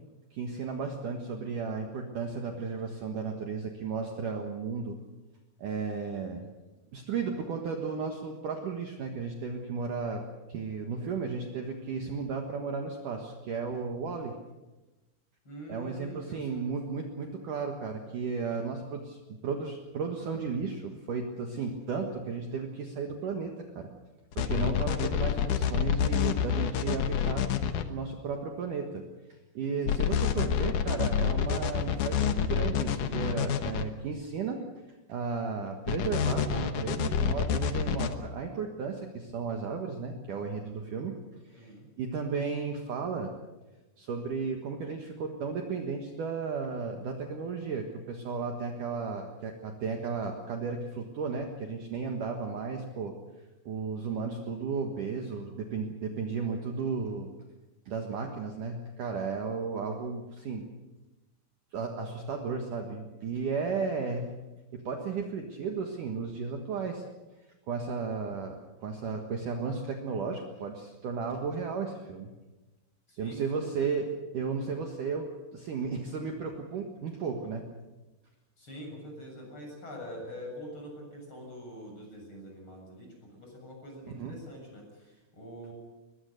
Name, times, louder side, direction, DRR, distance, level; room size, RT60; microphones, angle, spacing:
voice 1, 0.3-5.0 5.6-6.5 6.9-14.3 15.7-23.9 24.4-27.5 27.9-29.0 29.3-34.6 35.1-41.2 41.4-43.3 44.0-53.2 53.7-57.3 57.9-60.6 61.7-64.3 64.7-67.0 67.7-72.3 73.2-74.1 74.3-77.6 84.1-84.4, right 5 dB, 55° right, 3 dB, 2.6 m, -34 dB
voice 2, 15.4-16.7 41.5-41.9 73.1-74.0 78.6-85.7, equal, 25° left, 1 dB, 7.9 m, -44 dB
sound 1, 24.3-27.8 29.9-33.8 35.9-38.1, left 8 dB, 65° left, 2.1 m, -27 dB
22.5 x 22.0 x 6.6 m, 1.1 s
omnidirectional pair, 5.2 m